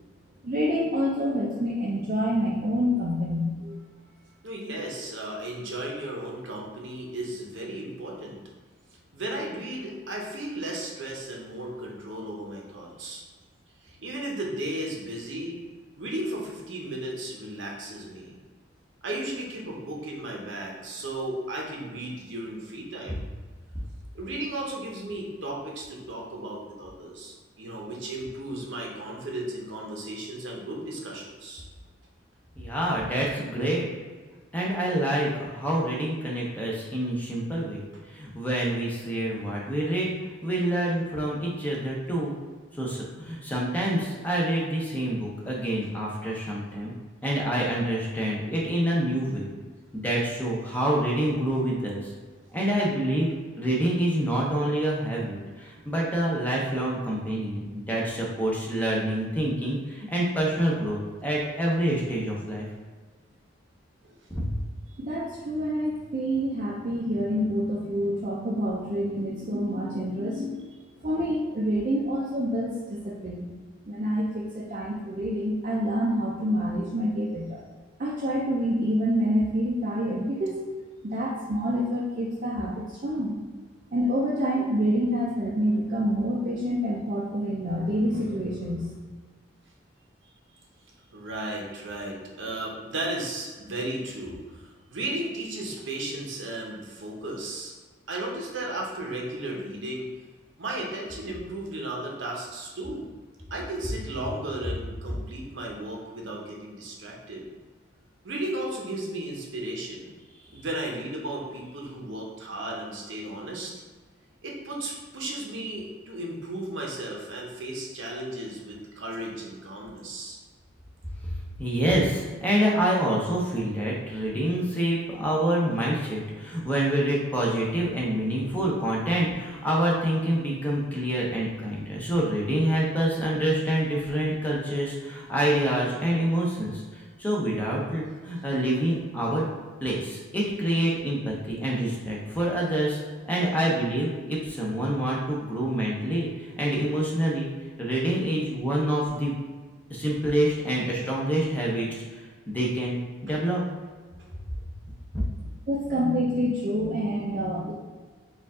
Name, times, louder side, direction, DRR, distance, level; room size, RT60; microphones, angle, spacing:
voice 1, 0.4-3.8 65.0-73.5 73.9-77.6 78.0-80.6 81.0-83.4 83.9-88.9 155.7-157.7, equal, 40° right, -5 dB, 0.5 m, -27 dB
voice 2, 4.4-8.4 9.1-13.2 13.8-15.6 16.0-18.3 19.0-23.2 24.1-31.6 46.4-46.5 64.0-64.2 91.1-97.7 98.1-100.1 100.6-103.1 103.5-107.5 108.2-110.1 110.5-113.7 114.4-120.4, right 1 dB, 75° right, -1 dB, 0.8 m, -35 dB
voice 3, 32.6-33.9 34.5-40.1 40.4-42.3 42.7-46.9 47.2-49.5 49.9-52.1 52.5-53.3 53.6-62.7 64.4-64.5 110.5-110.6 121.2-121.3 121.6-139.4 139.8-143.0 143.2-147.5 147.8-149.3 149.9-152.2 152.5-153.6, right 1 dB, 10° left, -4 dB, 0.7 m, -27 dB
4.6 x 2.5 x 3.6 m, 1.4 s
head